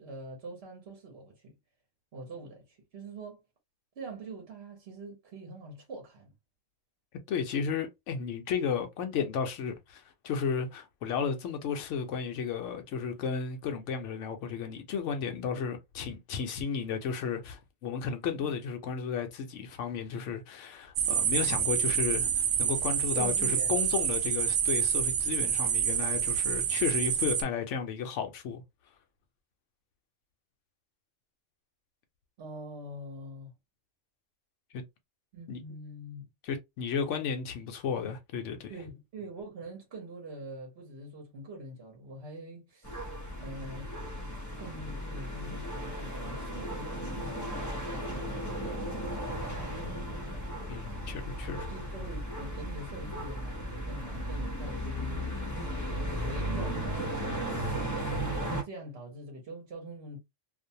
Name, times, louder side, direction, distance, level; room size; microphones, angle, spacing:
voice 1, 0.0-1.5 2.1-3.4 4.0-6.3 18.4-18.5 23.1-23.7 32.4-33.5 35.3-36.3 38.7-43.9 44.6-48.8 49.3-50.4 51.5-55.7 56.3-58.1 58.6-60.2, right 2 dB, 55° right, 1.0 m, -44 dB
voice 2, 7.3-28.6 34.7-34.8 35.5-35.6 36.4-38.7 50.7-51.7, left 6 dB, 75° left, 0.9 m, -33 dB
sound 1, 21.0-27.4, right 8 dB, 90° right, 1.0 m, -28 dB
sound 2, 42.8-58.6, equal, 25° left, 0.4 m, -35 dB
2.5 x 2.1 x 2.6 m
omnidirectional pair, 1.3 m